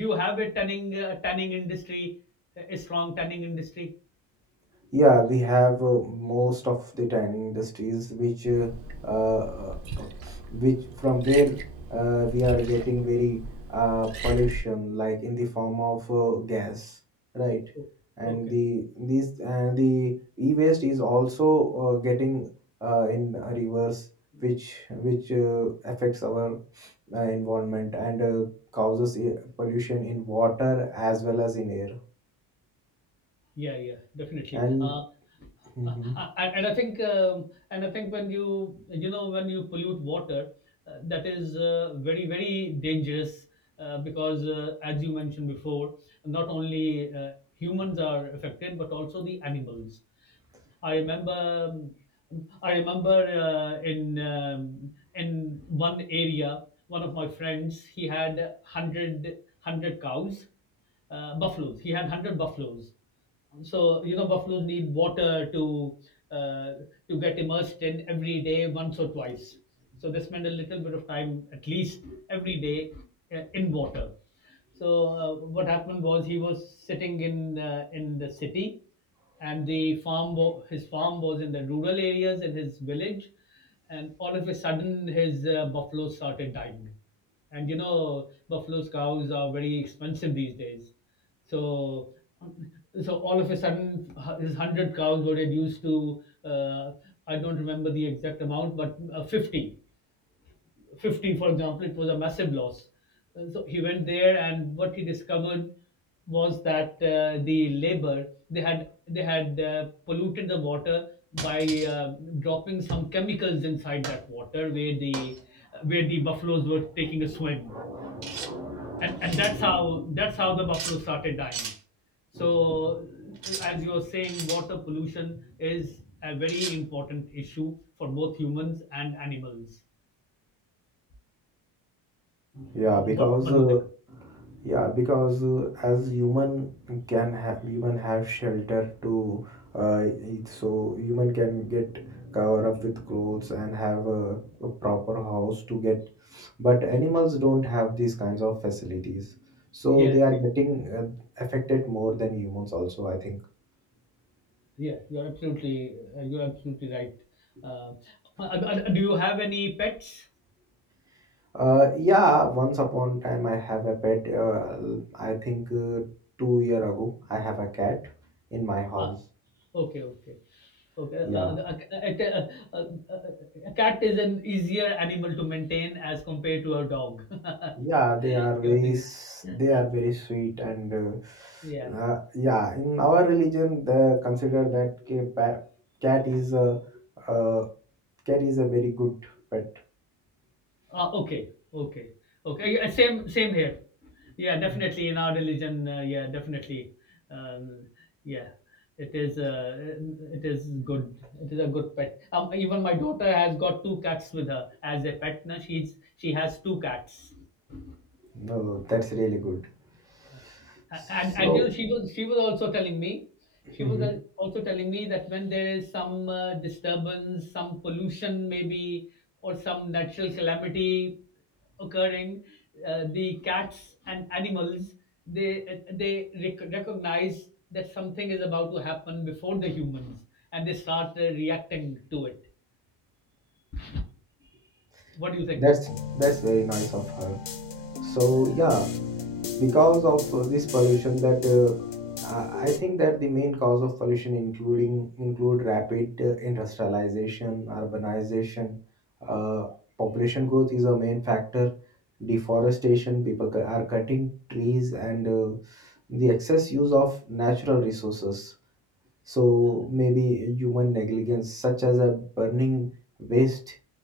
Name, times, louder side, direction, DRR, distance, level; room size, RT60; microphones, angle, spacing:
voice 1, 0.0-2.1 2.6-3.9 18.2-18.4 33.6-35.0 35.8-37.4 37.7-40.5 40.9-43.4 43.8-45.9 46.2-47.3 47.6-49.9 50.8-51.9 52.3-54.9 55.1-56.6 56.9-59.3 59.6-60.4 61.1-62.8 63.5-65.9 66.3-66.8 67.1-69.5 70.0-73.0 73.3-74.1 74.8-78.7 79.4-83.2 83.9-86.9 87.5-88.2 88.5-90.8 91.5-92.0 92.4-92.6 92.9-96.1 96.4-96.9 97.3-99.7 100.9-102.8 103.3-105.7 106.3-111.0 111.3-117.7 119.0-121.7 122.3-125.9 126.2-127.7 128.0-129.7 132.5-133.6 149.9-150.2 154.8-157.1 157.6-160.2 168.9-169.1 169.7-170.3 170.6-170.7 171.0-177.7 178.2-179.0 179.4-179.6 181.6-181.9 190.9-191.5 191.7-192.1 192.4-193.8 194.4-196.8 197.3-197.8 198.2-198.5 199.0-201.1 201.4-205.8 206.2-207.3 207.7-208.0 210.9-213.2 213.8-219.0 219.4-221.1 221.8-224.9 225.3-227.4 227.7-230.2 230.5-232.3 233.7-234.0 235.1-235.6 238.4-238.6, left 2 dB, 25° left, 1 dB, 0.7 m, -29 dB
voice 2, 4.9-8.7 9.0-11.6 11.9-13.4 13.7-17.0 17.3-17.6 18.2-20.1 20.4-22.5 22.8-24.0 24.4-28.5 28.7-32.0 34.5-34.9 35.8-36.2 117.7-119.5 122.3-122.4 132.7-133.8 134.1-134.3 134.6-146.0 146.3-149.3 149.7-153.4 161.5-166.0 166.4-168.0 168.5-169.1 171.2-171.5 177.8-185.6 186.0-186.8 187.2-187.6 188.3-189.6 208.3-209.6 210.3-211.1 211.4-211.6 213.7-214.1 235.6-235.8 236.1-237.4 238.0-238.9 239.6-241.7 242.2-248.7 249.2-249.7 250.0-251.7 252.2-258.5 259.3-262.9 263.2-263.7, equal, 10° right, 0 dB, 0.3 m, -25 dB
Liquid, 8.5-14.6, right 2 dB, 65° right, 0.5 m, -36 dB
sound 1, 111.4-112.0 112.9-113.1 114.0-114.2 115.1-115.4 118.2-118.5 119.0-119.6 120.7-121.0 121.5-121.8 123.4-123.7 124.2-124.7 126.5-126.8, right 5 dB, 90° right, 0.8 m, -35 dB
sound 2, 235.9-242.8, left 7 dB, 70° left, 0.6 m, -34 dB
2.3 x 2.1 x 2.6 m, 0.38 s
cardioid pair, 160°, 42 cm